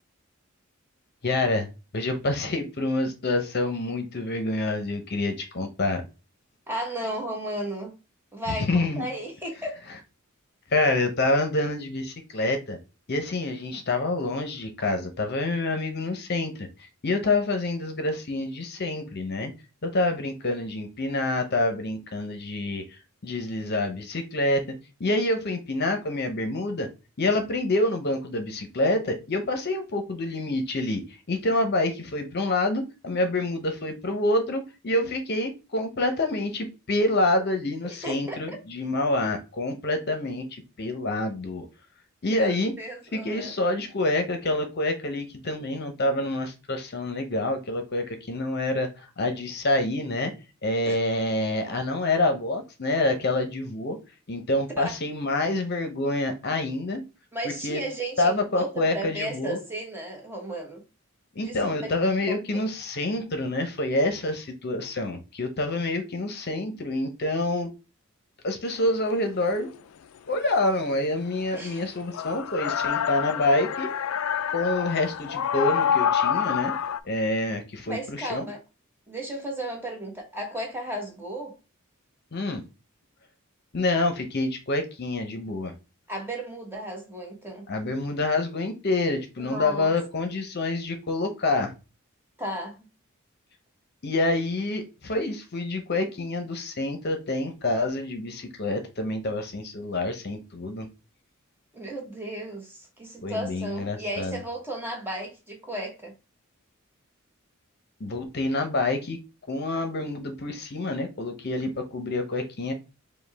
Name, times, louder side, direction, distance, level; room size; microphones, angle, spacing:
voice 1, 1.2-1.7 1.9-6.0 8.5-9.0 10.7-12.8 13.1-16.7 17.0-19.5 19.8-22.8 23.2-24.6 25.0-26.9 27.2-40.4 40.8-41.6 42.2-42.7 43.1-50.3 50.6-54.0 54.3-57.0 57.4-57.8 58.2-59.6 61.4-67.7 68.4-69.7 70.3-73.9 74.5-76.7 77.0-78.5 82.3-82.6 83.7-85.7 87.7-91.7 94.0-100.9 103.2-104.4 108.0-109.2 109.5-112.7, left 2 dB, 50° left, 0.8 m, -27 dB
voice 2, 6.7-7.9 8.3-9.8 37.8-38.6 42.3-43.5 50.9-51.0 54.8-55.0 57.3-60.8 61.4-61.6 62.2-62.6 71.5-71.8 77.9-78.6 79.1-81.6 86.1-87.6 89.4-89.9 92.4-92.8 101.7-106.1, right 1 dB, 10° right, 1.1 m, -34 dB
sound 1, 68.8-68.9 71.3-77.0, left 8 dB, 80° left, 0.4 m, -27 dB
5.2 x 2.3 x 3.3 m
head